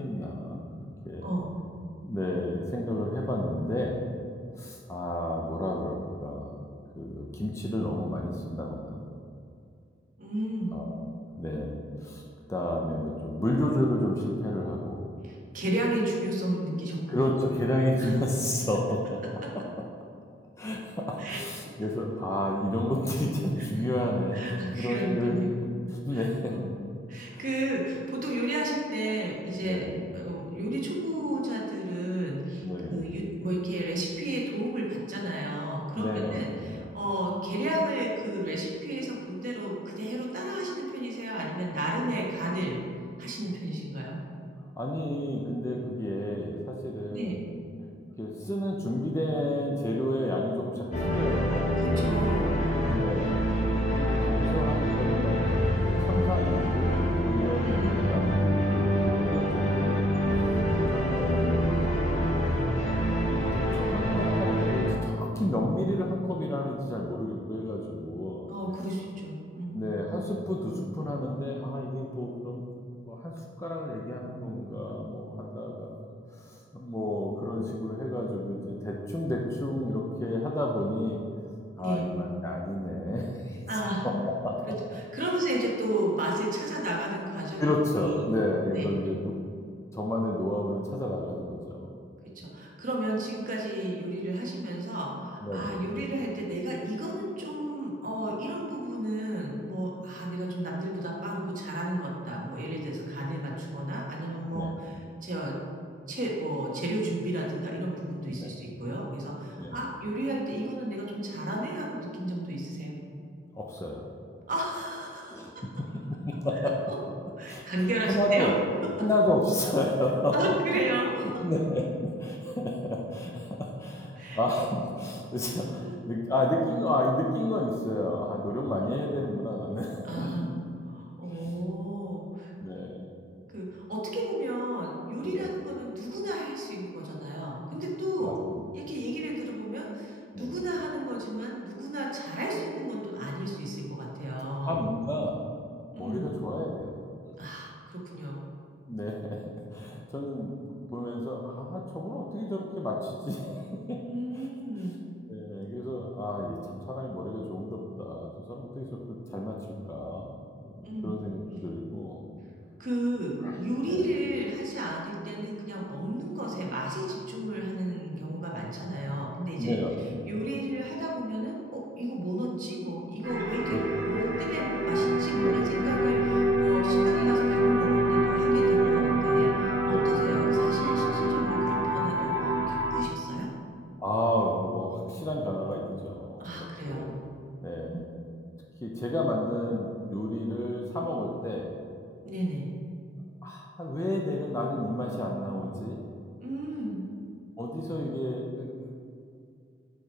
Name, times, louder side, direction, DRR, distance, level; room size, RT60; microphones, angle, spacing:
voice 1, 0.0-1.3 2.0-4.0 4.6-6.7 7.0-9.0 10.7-11.0 11.4-12.2 12.5-15.0 17.1-19.2 20.6-25.4 26.0-26.5 27.3-27.4 29.6-30.0 32.6-33.1 35.9-36.9 44.8-47.4 48.2-51.8 52.8-53.5 53.9-55.4 55.7-60.0 60.9-61.5 63.2-68.5 69.7-72.6 73.1-76.0 76.4-81.2 81.8-83.6 84.0-84.1 84.4-84.6 87.6-89.3 89.9-91.9 95.4-95.8 104.5-104.7 108.3-108.5 109.6-109.8 113.6-114.0 115.3-115.5 115.8-116.8 117.5-118.5 119.0-120.4 121.4-130.3 131.3-131.5 132.6-133.1 135.2-135.5 138.2-138.6 140.3-140.6 144.7-145.4 146.0-147.0 148.9-149.4 149.7-150.5 150.9-154.0 154.3-154.5 154.8-154.9 155.3-159.6 159.9-162.2 163.4-163.6 163.9-164.0 169.6-170.2 173.4-173.8 175.3-175.8 178.8-179.1 179.8-180.2 184.0-187.2 187.6-188.0 188.8-191.7 193.4-196.0 197.6-198.9, left 1 dB, 15° left, -1 dB, 0.5 m, -31 dB
voice 2, 1.2-1.6 10.2-10.8 15.2-17.3 18.0-18.1 21.2-21.4 23.6-23.7 24.3-25.5 26.1-26.6 27.1-29.9 30.1-42.8 43.2-44.2 47.1-47.4 51.8-52.6 57.6-58.3 68.5-69.8 81.8-82.1 83.7-84.1 85.1-87.7 88.1-88.3 88.7-88.9 92.2-105.5 106.1-112.9 114.5-115.5 116.9-117.0 117.4-118.5 120.3-121.3 124.2-124.4 125.8-125.9 128.8-128.9 130.0-130.5 130.8-132.5 133.5-138.4 138.7-144.7 145.9-146.3 147.4-148.4 154.1-155.0 160.8-161.1 162.8-169.8 170.3-183.5 186.4-187.1 187.9-188.0 192.2-192.7 196.4-197.1, right 1 dB, 45° right, -2 dB, 1.2 m, -33 dB
sound 1, 50.9-64.9, equal, 40° left, 1.0 m, -26 dB
sound 2, 173.2-183.0, right 1 dB, 75° right, 1.3 m, -26 dB
7.2 x 4.8 x 4.5 m, 2.4 s
head